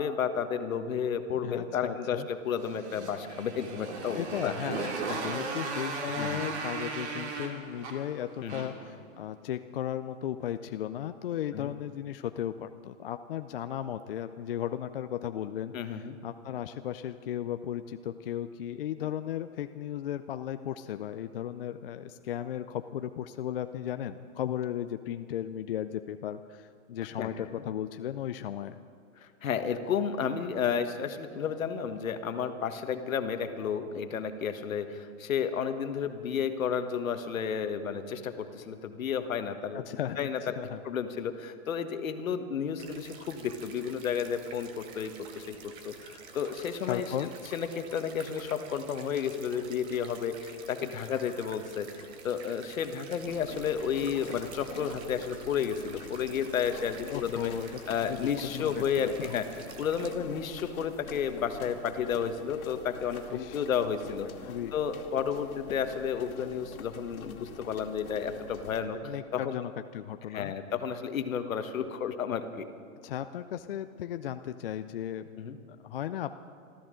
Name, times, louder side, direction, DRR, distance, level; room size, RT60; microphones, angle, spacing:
voice 1, 0.0-4.9 6.2-6.4 8.4-8.6 11.5-11.7 15.7-16.2 27.2-27.3 29.2-39.9 40.2-40.5 40.8-57.5 57.9-59.5 59.8-64.3 64.7-69.6 70.3-72.7 75.4-75.6, left 7 dB, 70° left, 9 dB, 1.4 m, -32 dB
voice 2, 1.3-2.3 4.1-28.8 39.7-40.8 46.9-47.3 57.1-57.7 58.0-58.2 58.5-59.3 63.3-63.6 64.5-64.7 69.0-70.5 73.0-75.3 75.7-76.4, left 10 dB, 45° left, 9 dB, 0.5 m, -36 dB
Motorcycle, 2.6-8.9, right 4 dB, 50° right, 2.6 m, -36 dB
sound 1, 42.8-60.1, right 5 dB, 15° right, 0.6 m, -49 dB
sound 2, 53.2-68.8, left 5 dB, 90° left, 2.5 m, -46 dB
26.5 x 13.5 x 3.8 m, 2.2 s
hypercardioid pair, 145°, 42 cm